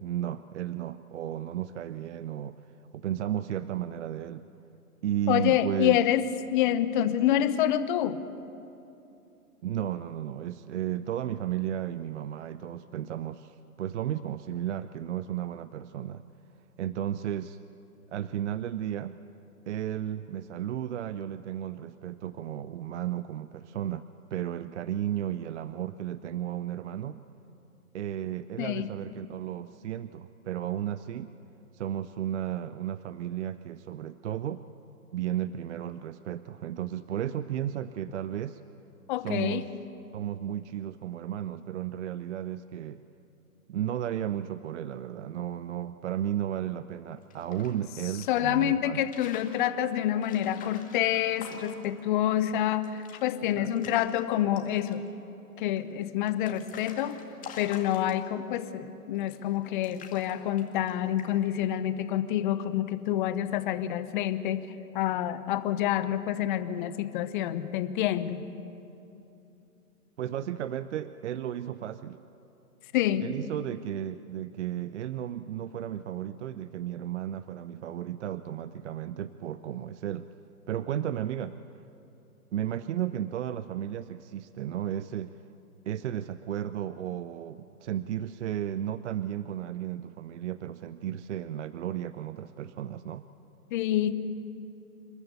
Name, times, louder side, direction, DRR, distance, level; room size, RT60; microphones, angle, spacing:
voice 1, 0.0-2.6 2.9-4.5 5.0-6.0 9.6-16.2 16.8-17.6 18.1-19.2 19.7-24.0 24.3-27.2 27.9-31.3 31.7-34.7 35.1-38.6 39.2-39.6 40.1-43.0 43.7-49.1 53.6-53.7 70.2-72.2 73.2-80.3 80.7-81.5 82.5-85.3 85.9-93.3, right 11 dB, 50° right, 14 dB, 0.6 m, -34 dB
voice 2, 5.3-8.2 28.6-28.9 39.1-39.6 48.3-55.0 55.6-57.2 57.6-64.6 64.9-68.4 72.9-73.3 93.7-94.1, left 11 dB, 35° left, 13 dB, 0.9 m, -27 dB
sound 1, 47.2-48.5 48.9-49.6 50.2-52.0 52.4-52.5 52.7-53.2 53.6-54.2 54.6-55.1 55.8-58.5 59.1-59.6 59.8-60.9 61.2-61.6, left 6 dB, 15° left, 2.0 m, -47 dB
27.5 x 13.0 x 8.2 m, 2.8 s
hypercardioid pair, 130°, 46 cm